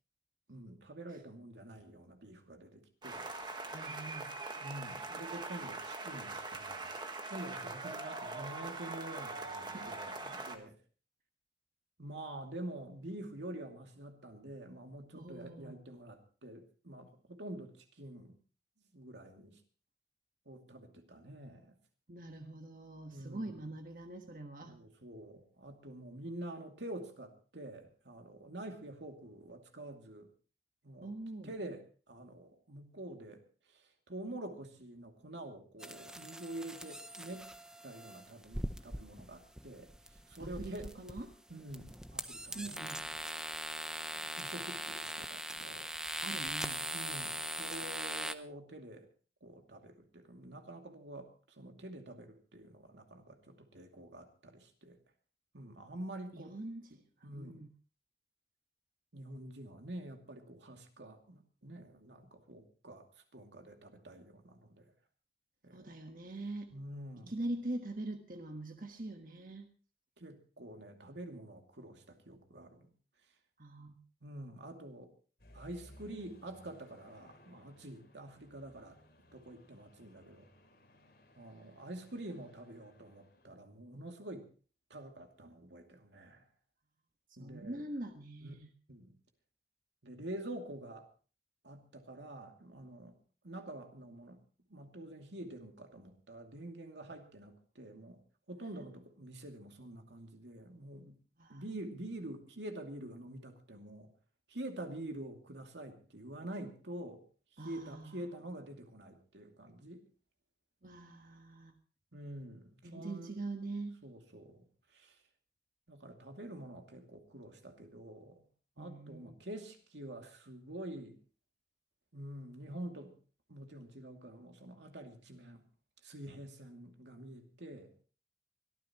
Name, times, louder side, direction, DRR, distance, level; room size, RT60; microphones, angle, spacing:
voice 1, 0.5-3.7 4.6-7.0 7.3-10.8 12.0-18.4 18.9-19.6 20.5-21.7 23.1-23.7 24.6-30.3 30.8-31.1 31.4-37.5 37.8-40.9 41.5-42.9 44.1-45.9 46.9-49.1 49.4-55.0 55.5-56.6 56.9-57.6 59.1-64.9 65.6-66.0 66.7-67.4 70.2-72.9 74.2-75.1 75.5-79.0 79.3-80.5 81.4-84.5 84.9-86.5 87.4-87.8 88.4-88.6 88.9-89.2 90.0-91.1 91.6-93.2 93.4-94.4 94.7-98.2 98.5-101.2 101.5-104.1 104.5-107.2 107.5-110.0 112.1-113.3 114.0-115.2 115.9-118.5 118.8-121.2 122.1-123.2 123.5-125.6 126.0-127.9, right 1 dB, 90° right, 4 dB, 2.5 m, -47 dB
sound 1, 3.0-10.6, right 3 dB, 25° right, 1.4 m, -42 dB
voice 2, 3.7-4.3 9.7-9.9 15.1-15.7 22.1-24.8 31.0-31.5 40.4-41.3 42.5-43.0 46.2-46.9 56.3-56.9 57.3-57.7 65.7-66.7 67.3-69.7 73.6-74.0 87.4-88.7 101.4-101.6 107.6-108.2 110.8-111.8 112.8-114.0 118.8-119.3, right 2 dB, 50° right, 5 dB, 1.4 m, -43 dB
sound 2, 35.8-48.3, right 1 dB, 5° right, 0.7 m, -41 dB
sound 3, 75.4-83.5, left 1 dB, 60° left, 4.8 m, -61 dB
24.0 x 14.5 x 3.0 m, 0.37 s
head